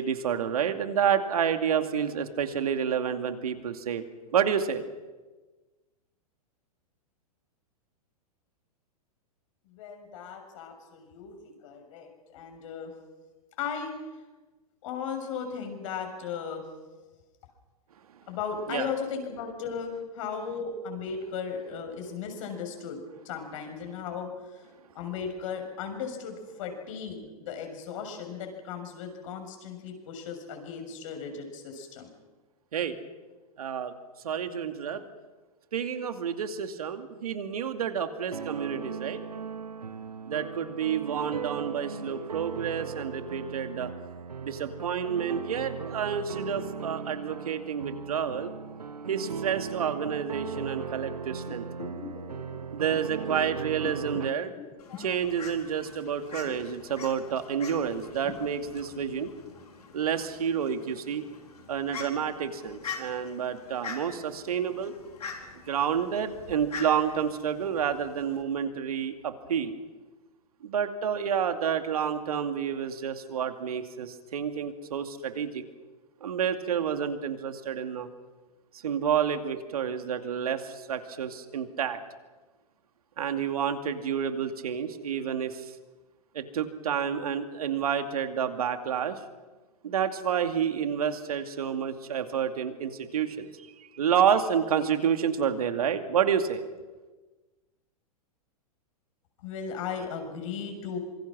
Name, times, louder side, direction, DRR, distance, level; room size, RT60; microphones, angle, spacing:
voice 1, 0.0-4.0 4.3-4.8 18.7-18.9 32.7-33.0 33.6-33.9 34.2-35.0 35.7-39.2 40.3-43.9 44.4-48.5 49.1-51.7 52.7-54.5 55.0-59.3 59.9-61.2 61.7-64.9 65.7-69.7 70.6-75.6 76.2-78.1 78.7-82.0 83.2-85.7 86.3-89.2 89.8-96.6, right 8 dB, 70° right, 7 dB, 2.4 m, -29 dB
voice 2, 9.7-12.9 13.6-13.9 14.8-16.6 18.3-23.0 23.2-24.7 24.9-32.1 99.4-101.0, left 6 dB, 55° left, 4 dB, 6.8 m, -36 dB
sound 1, 38.3-54.3, right 6 dB, 85° right, 1.2 m, -38 dB
sound 2, 51.4-55.9 56.1-59.7 60.0-60.1, left 8 dB, 40° left, 6.6 m, -45 dB
Fowl, 54.8-68.4, left 5 dB, 80° left, 4.7 m, -44 dB
26.5 x 24.0 x 6.2 m, 1.3 s
hypercardioid pair, 105°, 20 cm